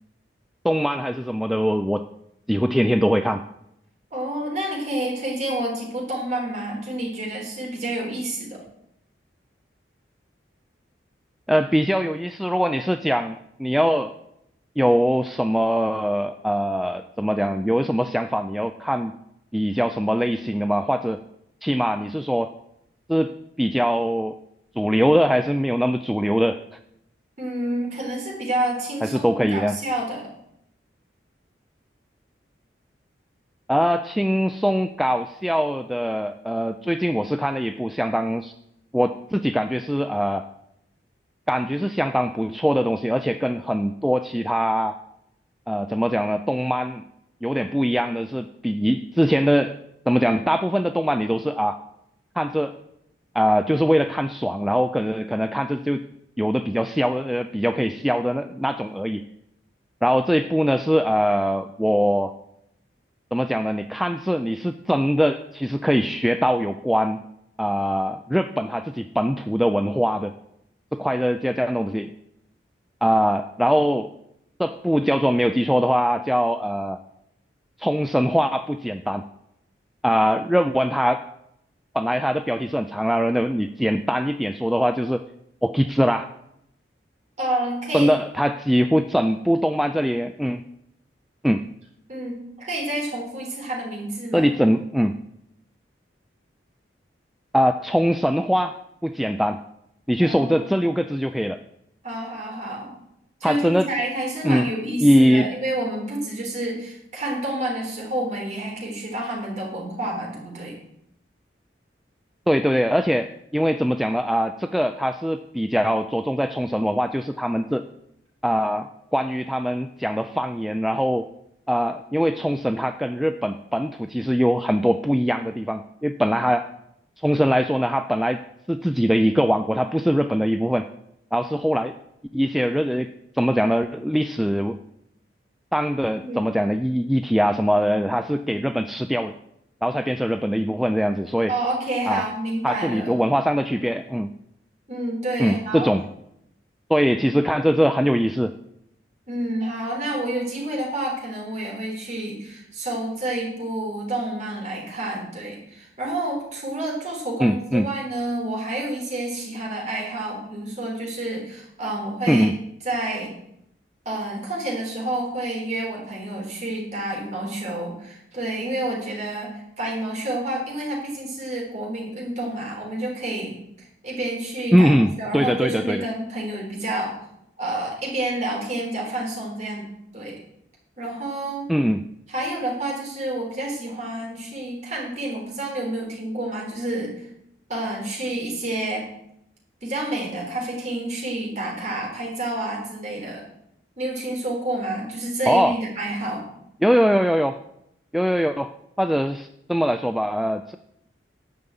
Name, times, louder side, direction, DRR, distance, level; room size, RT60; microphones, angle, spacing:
voice 1, 0.6-2.1 2.5-3.4 11.5-14.1 14.8-19.2 19.5-21.2 21.6-22.5 23.1-24.4 24.8-26.6 29.0-29.8 33.7-38.5 38.9-40.5 41.5-45.0 45.7-47.0 47.4-49.8 50.1-51.8 52.4-52.7 53.3-56.0 56.4-59.2 60.0-62.3 63.3-67.2 67.6-70.3 70.9-72.1 73.0-74.1 74.6-77.0 77.8-79.3 80.0-81.2 81.9-85.2 85.6-86.3 87.9-90.6 91.4-91.7 94.3-95.2 97.5-98.8 99.0-99.6 100.1-101.6 103.4-103.9 104.4-104.7 105.0-105.5 112.5-117.8 118.4-121.3 121.7-126.7 127.2-128.4 128.7-130.9 131.3-131.9 132.3-134.8 135.7-139.3 139.8-141.5 142.1-142.2 142.6-144.3 145.4-146.0 146.9-148.5 157.4-157.9 162.3-162.6 174.7-176.0 181.7-182.0 195.5-195.8 196.8-197.6 198.1-198.7 199.0-200.7, equal, ahead, 7 dB, 0.3 m, -22 dB
voice 2, 4.1-8.6 27.4-30.3 87.4-88.2 92.1-94.5 100.2-100.9 102.0-102.9 103.4-110.8 136.1-136.5 141.5-143.2 144.9-145.9 149.3-162.5 162.8-163.3 164.1-173.5 174.0-174.9 175.2-177.1 177.6-179.9 180.1-180.4 181.0-181.7 182.3-187.3 187.7-189.1 189.8-193.4 194.0-196.5, right 1 dB, 40° right, -1 dB, 3.6 m, -29 dB
12.0 x 5.4 x 8.3 m, 0.77 s
head